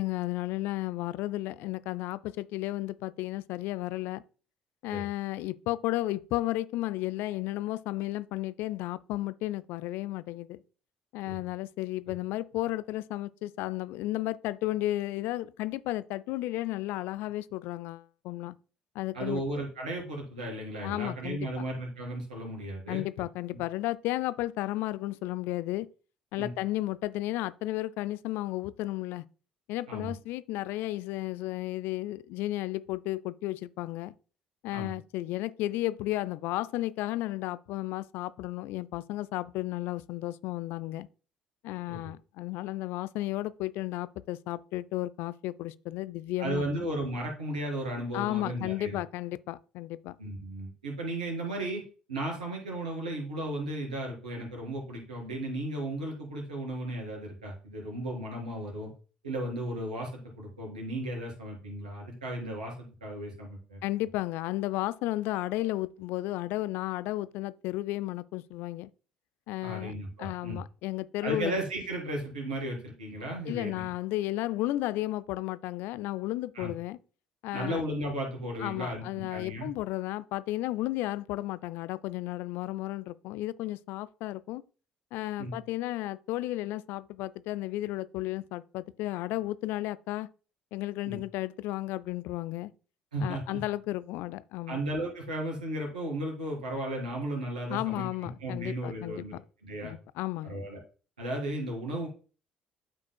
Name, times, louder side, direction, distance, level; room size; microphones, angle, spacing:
voice 1, 0.0-4.2 4.8-10.6 11.1-18.5 19.0-19.4 20.8-21.6 22.9-25.9 26.3-29.2 29.7-34.1 34.6-41.1 41.6-46.9 48.1-50.2 63.8-68.9 69.5-69.9 70.2-71.5 73.5-77.0 77.4-77.8 78.6-84.6 85.1-90.3 90.7-92.7 93.2-94.8 97.7-99.4 99.8-100.6, left 16 dB, 60° left, 0.4 m, -33 dB
voice 2, 19.1-23.0 26.4-26.5 29.9-30.1 34.7-34.9 41.9-42.1 46.4-49.0 50.2-51.8 52.1-58.9 59.2-63.8 69.6-70.6 71.2-73.8 76.5-76.7 77.5-79.7 85.4-85.5 91.0-91.2 93.1-93.6 94.7-98.1 98.4-99.9 100.4-100.8 101.2-102.1, right 1 dB, 80° right, 3.4 m, -35 dB
12.0 x 5.9 x 2.3 m
figure-of-eight pair, 50°, 4 cm